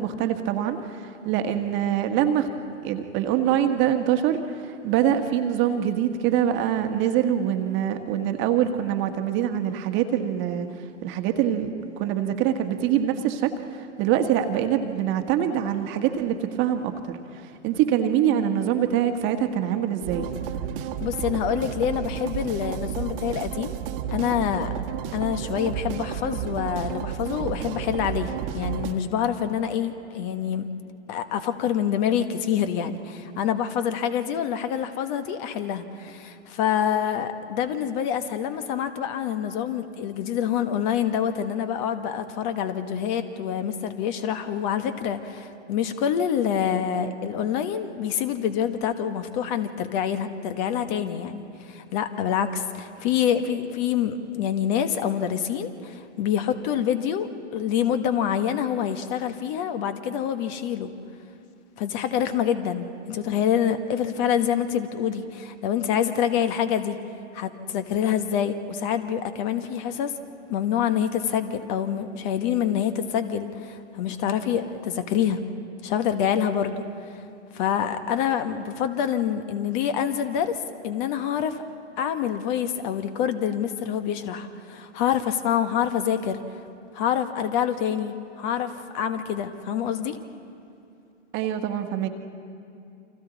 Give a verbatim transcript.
مختلف طبعا، لان لما الاونلاين ده انتشر بدأ في نظام جديد كده بقى نزل، وان وان الاول كنا معتمدين عن الحاجات الحاجات اللي كنا بنذاكرها كانت بتيجي بنفس الشكل. دلوقتي لا، بقينا بنعتمد على الحاجات اللي بتتفهم اكتر. انتي كلميني عن النظام بتاعك ساعتها كان عامل ازاي؟ بصي انا هقول لك ليه انا بحب النظام بتاعي القديم. انا انا شويه بحب احفظ، ولو بحفظه بحب احل عليه، يعني مش بعرف ان انا ايه يعني افكر من دماغي كتير، يعني انا بحفظ الحاجه دي ولا الحاجه اللي احفظها دي احلها. فده بالنسبه لي اسهل. لما سمعت بقى عن النظام الجديد اللي هو الاونلاين دوت، ان انا بقى اقعد بقى اتفرج على فيديوهات ومستر بيشرح، وعلى فكره مش كل الاونلاين بيسيب الفيديوهات بتاعته مفتوحه انك ترجعي لها ترجعي لها تاني، يعني لا بالعكس، في في في يعني ناس او مدرسين بيحطوا الفيديو لمده معينه هو هيشتغل فيها وبعد كده هو بيشيله. فدي حاجه رخمه جدا. انت متخيله افرض فعلا زي ما انت بتقولي لو انت عايزه تراجعي الحاجه دي هتذاكري لها ازاي؟ وساعات بيبقى كمان في حصص ممنوع ان هي تتسجل او شايلين من ان هي تتسجل، فمش هتعرفي تذاكريها، مش هتعرفي ترجعي لها برضه. فانا بفضل ان, إن ليه انزل درس ان انا هعرف اعمل فويس او ريكورد للمستر هو بيشرح، هعرف اسمعه، هعرف اذاكر، هعرف ارجع له تاني، هعرف اعمل كده. فاهمه قصدي؟ ايوه طبعا فاهمك.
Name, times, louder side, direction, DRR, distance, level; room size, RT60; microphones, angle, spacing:
voice 1, 0.0-2.5 2.8-10.7 11.0-17.2 17.6-20.3 91.3-92.1, right 10 dB, 30° right, 6 dB, 1.4 m, -24 dB
sound 1, 20.0-28.9, right 9 dB, 50° right, 1.5 m, -32 dB
voice 2, 21.0-23.7 24.1-24.7 25.1-30.7 31.1-60.9 61.8-67.0 67.3-70.1 70.5-75.4 75.8-76.8 77.5-81.6 82.0-86.4 86.9-90.2, left 9 dB, 40° left, 9 dB, 1.3 m, -26 dB
29.0 x 25.5 x 4.1 m, 2.6 s
hypercardioid pair, 125°, 37 cm